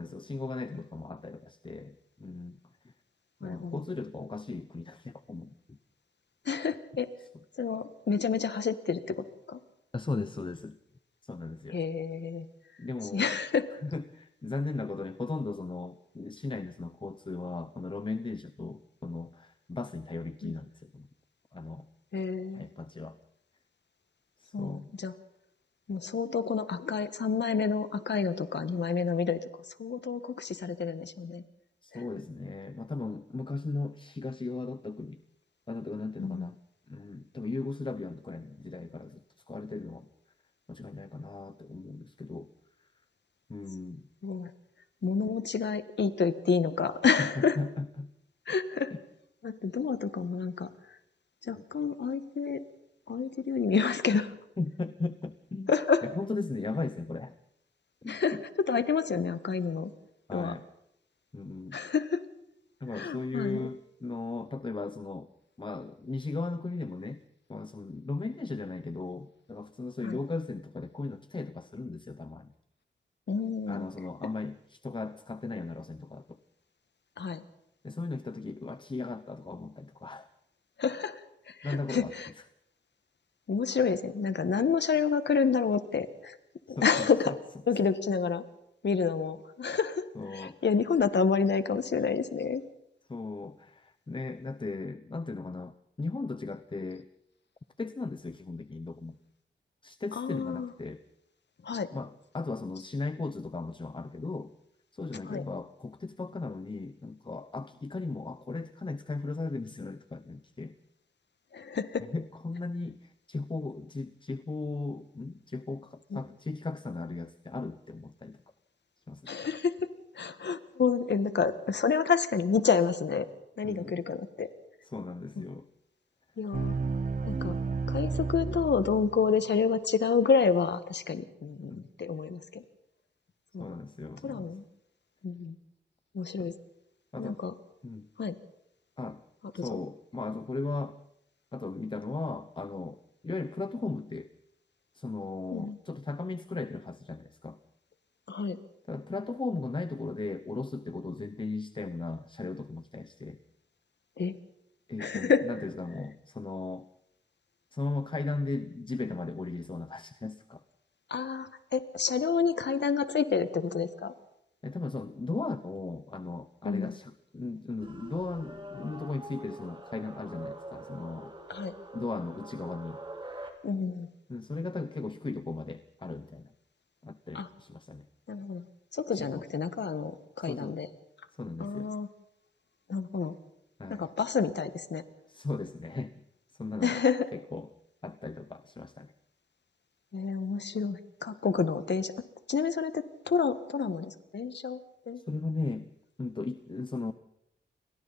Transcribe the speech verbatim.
信号がないところとかもあったりとかして、うん、交通量とかおかしい国だと思う。え、それはめちゃめちゃ走ってるってことですか？あ、そうです、そうです。そうなんですよ。へー。でも、残念なことに、ほとんどその市内のその交通は、この路面電車とこのバスに頼りっきりなんですよ。あの、へー。パチは。そう。じゃあ、もう相当この赤い、さんまいめの赤いのとかにまいめの緑とか、相当酷使されてるんでしょうね。そうですね。まあ多分、昔の東側だった国、あなたがなんていうのかな、うん、多分ユーゴスラビアのくらいの時代からずっと使われてるのは間違いないかなって思うんですけど、うん。もう、物持ちがいいと言っていいのか。だってドアとかもなんか、若干開いて、開いてるように見えますけど。本当ですね、やばいですね、これ。ちょっと開いてますよね、赤いののドア。はい、うん、だからそういうの、はい、例えばその、まあ、西側の国でもね、まあ、その路面電車じゃないけど、だから普通のそういうローカル線とかでこういうの来たりとかするんですよ、たまに。あのそのあんまり人が使ってないような路線とかだと。はい。でそういうの来たとき、うわ、来やがったとか思ったりとか。なんだことがあったんですか。面白いですね。なんか何の車両が来るんだろうって、なんかドキドキしながら見るのも。いや、日本だとあんまりないかもしれないですね。そう。ね、だって、なんていうのかな、日本と違って、国鉄なんですよ、基本的にどこも。私鉄っていうのがなくて、はい。まあ、あとはその市内交通とかはもちろんあるけど、そうじゃなければ、はい、国鉄ばっかなのに、なんか、あ、いかにも、あ、これかなり使い古されてるんですよね、とか来て、こんなに地方、地、地方、ん地方か、地域格差のあるやつってあるって思ったりとかしますね。もうえなんかそれは確かに見ちゃいますね。何が来るかなって。そうなんですよ。いや、なんか快速と鈍行で車両が違うぐらいは確かに、うん、って思いますけど。そうなんですよ。トラム、うん、面白いです。なんか、うん、はい。あ、あそう、まああとこれはあと見たのはあのいわゆるプラットフォームってその、うん、ちょっと高めに作られてるはずじゃないですか。はい、ただプラットフォームがないところで降ろすってことを前提にしたような車両とかも期待して、ええなんていうんですか、もうそのそのまま階段で地べたまで降りれそうな感じのやつとか。ああ、え車両に階段がついてるってことですか？え多分そのドアのあのあれが、うん、ドアのところについてるその階段あるじゃないですか、その、はい、ドアの内側に、うん、それが多分結構低いところまであるみたいな。あったりしましたね。なるほど。外じゃなくて中の階段で。そうなんですよ。なるほど。はい、なんかバスみたいですね。そうですね。そんなのが結構あったりとかしましたね。えー、面白い。各国の電車。ちなみにそれってトラトラムですか？電車？電車それはね、うんといその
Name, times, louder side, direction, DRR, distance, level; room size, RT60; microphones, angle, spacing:
voice 1, 0.0-2.6 2.8-2.9 3.4-5.8 7.2-7.3 9.9-10.8 11.2-11.8 12.8-13.3 13.7-21.1 21.5-21.9 22.5-23.2 24.4-24.9 31.8-35.2 35.7-36.6 36.9-40.1 40.7-42.5 43.5-44.1 47.2-48.1 48.9-49.0 51.5-51.6 54.6-55.7 56.0-57.3 58.0-58.4 60.3-60.6 61.3-61.8 62.8-65.3 65.6-67.2 67.5-72.5 73.7-76.4 77.8-80.3 81.6-82.1 86.7-87.3 90.2-90.6 93.1-97.1 97.8-99.2 99.8-101.0 101.9-104.5 104.9-110.7 112.0-118.4 119.1-119.3 123.6-124.0 124.8-125.7 131.7-131.9 133.6-134.6 136.4-136.5 137.1-137.5 137.8-138.1 139.0-139.2 139.5-141.0 141.5-143.0 143.2-144.3 144.9-147.6 148.9-153.4 154.9-156.9 157.7-160.6 164.6-171.3 171.9-173.0 174.3-176.5 177.0-178.1 179.1-179.4 180.4-180.8 181.4-181.9 183.8-184.1 185.3-186.2 186.5-187.0 187.3-187.7 188.0-189.1 195.2-195.9 196.2-197.1, left 3 dB, 25° left, 12 dB, 0.8 m, -37 dB
voice 2, 3.4-3.8 6.4-7.1 7.6-9.6 11.7-12.5 13.1-13.7 20.4-20.5 22.1-22.7 24.5-25.1 25.9-29.4 29.7-31.4 31.9-32.0 36.2-36.5 44.2-44.5 45.0-47.6 48.5-48.9 49.4-50.7 51.4-52.6 53.1-54.3 55.7-56.0 58.1-59.9 60.3-60.5 61.7-62.2 62.9-63.7 70.0-70.2 73.3-73.8 77.2-77.4 80.8-81.2 81.5-82.3 83.5-86.4 86.7-87.3 87.7-88.4 88.8-90.1 90.3-92.6 100.2-100.7 101.6-101.9 105.3-105.4 111.5-112.1 116.1-116.2 119.3-119.9 120.1-123.3 123.6-124.5 126.4-126.7 127.2-127.5 127.9-132.6 133.5-133.6 134.2-134.6 135.2-135.6 136.1-136.5 137.2-137.5 138.2-138.4 139.6-139.8 145.5-145.8 148.3-148.6 154.2-154.4 155.0-155.4 161.1-164.1 166.6-166.9 171.5-171.7 173.6-174.1 177.3-177.5 178.3-178.6 178.9-180.9 181.6-182.1 182.9-183.3 183.9-185.0 186.8-187.3 190.1-192.1 192.5-194.8 195.1-195.2, left 6 dB, 70° left, 12 dB, 1.6 m, -29 dB
sound 1, 126.5-129.3, right 4 dB, 45° right, 1.0 m, -32 dB
T-Rex Calls, 167.8-173.5, right 1 dB, 25° right, 3.3 m, -44 dB
29.5 x 23.5 x 4.2 m, 0.79 s
wide cardioid pair, 115°, 19 cm